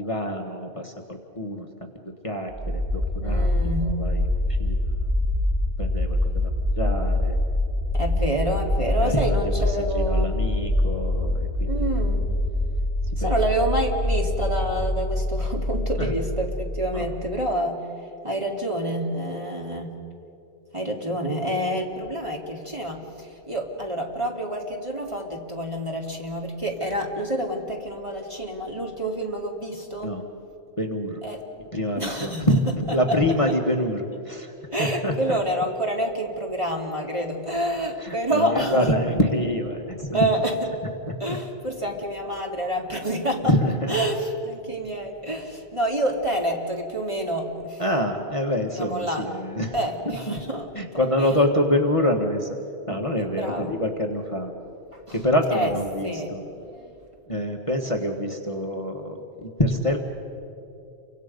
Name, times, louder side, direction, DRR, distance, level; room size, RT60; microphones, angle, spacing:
voice 1, 0.0-1.7 2.0-3.5 3.8-4.2 4.6-4.8 5.8-6.2 6.8-7.4 9.0-9.4 9.9-11.9 13.1-13.3 16.0-16.1 16.9-17.0 30.0-30.2 30.8-31.2 31.7-32.6 32.9-34.5 34.8-35.4 38.0-40.2 41.3-41.4 43.5-43.9 47.8-49.7 50.3-50.4 50.7-52.5 52.9-54.5 55.1-56.4 57.3-60.0, left 1 dB, 30° left, 1 dB, 1.6 m, -26 dB
sound 1, 2.5-17.3, left 1 dB, 85° right, 6.5 m, -25 dB
voice 2, 3.2-4.0 8.0-10.3 11.7-12.3 13.2-17.8 18.2-20.0 20.7-30.2 31.2-31.4 31.9-32.7 33.5-33.6 34.7-39.0 40.1-40.7 41.2-47.8 48.7-49.3 49.7-50.7 51.2-51.3 53.0-53.8 54.9-55.2 55.5-55.7 56.0-57.0, right 1 dB, 25° right, 0 dB, 2.3 m, -28 dB
29.5 x 24.5 x 5.3 m, 2.7 s
omnidirectional pair, 1.2 m